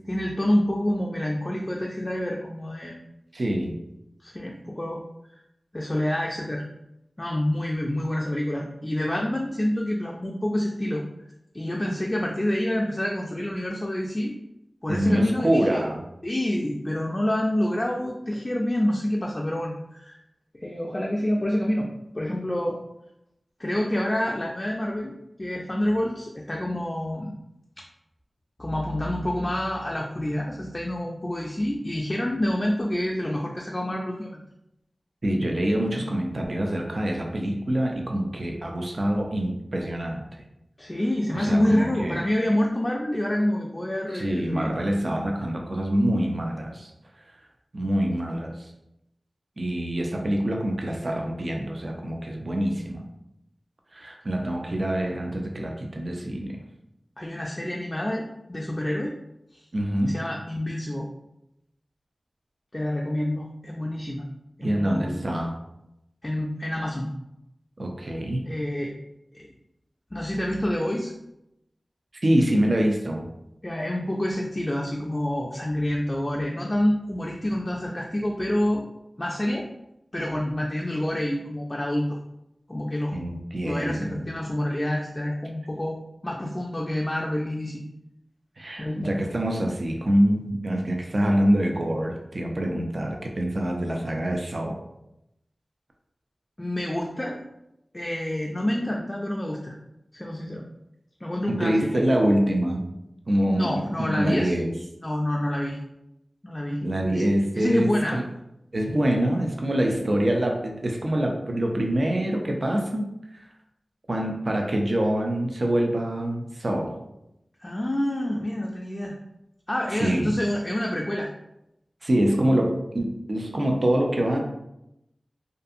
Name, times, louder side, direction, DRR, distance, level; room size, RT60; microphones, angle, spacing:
voice 1, 0.1-3.0 4.2-5.0 5.3-5.4 5.7-6.6 7.2-11.0 11.5-14.3 14.8-15.8 16.2-20.2 20.5-21.9 22.1-22.8 23.6-25.1 25.4-27.3 28.6-34.4 40.8-44.7 57.2-59.1 59.5-59.7 60.1-61.1 62.7-64.3 64.6-65.2 66.2-67.1 68.4-68.9 69.3-69.5 70.1-71.1 73.6-78.8 79.2-79.7 80.1-82.2 82.7-83.2 83.6-86.0 86.2-87.8 88.8-89.2 96.6-97.4 97.9-99.7 100.1-100.6 101.2-102.0 103.5-104.5 105.0-105.8 106.4-106.8 107.1-108.2 117.6-119.2 119.7-121.3, left 1 dB, 30° left, -2 dB, 0.3 m, -27 dB
voice 2, 3.3-3.8 14.9-16.0 35.2-40.3 41.3-42.2 44.1-46.9 47.7-48.6 49.6-53.0 53.9-56.5 59.7-60.2 64.6-65.6 67.8-68.5 72.2-73.3 83.1-84.3 88.6-94.8 101.5-102.9 103.3-104.8 106.8-108.2 108.7-113.1 113.3-113.4 114.1-117.0 120.0-120.4 122.0-124.4, right 1 dB, 60° right, 2 dB, 0.4 m, -25 dB
2.6 x 2.5 x 2.4 m, 0.84 s
wide cardioid pair, 50°, 0 cm